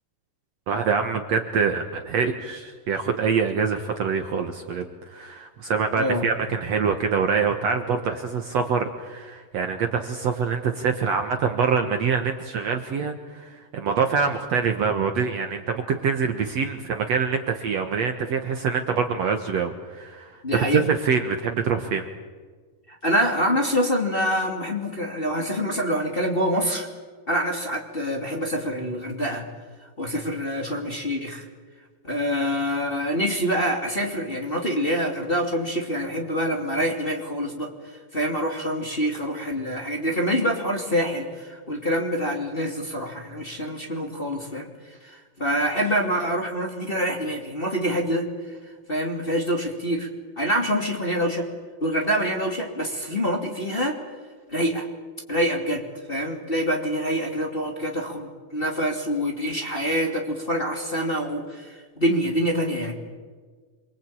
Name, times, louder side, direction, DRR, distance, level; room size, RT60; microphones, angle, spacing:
voice 1, 0.7-22.1, right 5 dB, 60° right, 6 dB, 2.2 m, -25 dB
voice 2, 5.9-6.3 20.4-20.8 23.0-26.9 27.3-29.4 30.0-31.4 32.0-37.7 38.1-44.7 45.0-48.3 48.9-50.1 50.4-51.5 51.8-54.0 54.5-54.9 55.3-62.9, equal, 15° left, 0 dB, 2.6 m, -26 dB
28.0 x 24.0 x 8.9 m, 1.5 s
omnidirectional pair, 4.0 m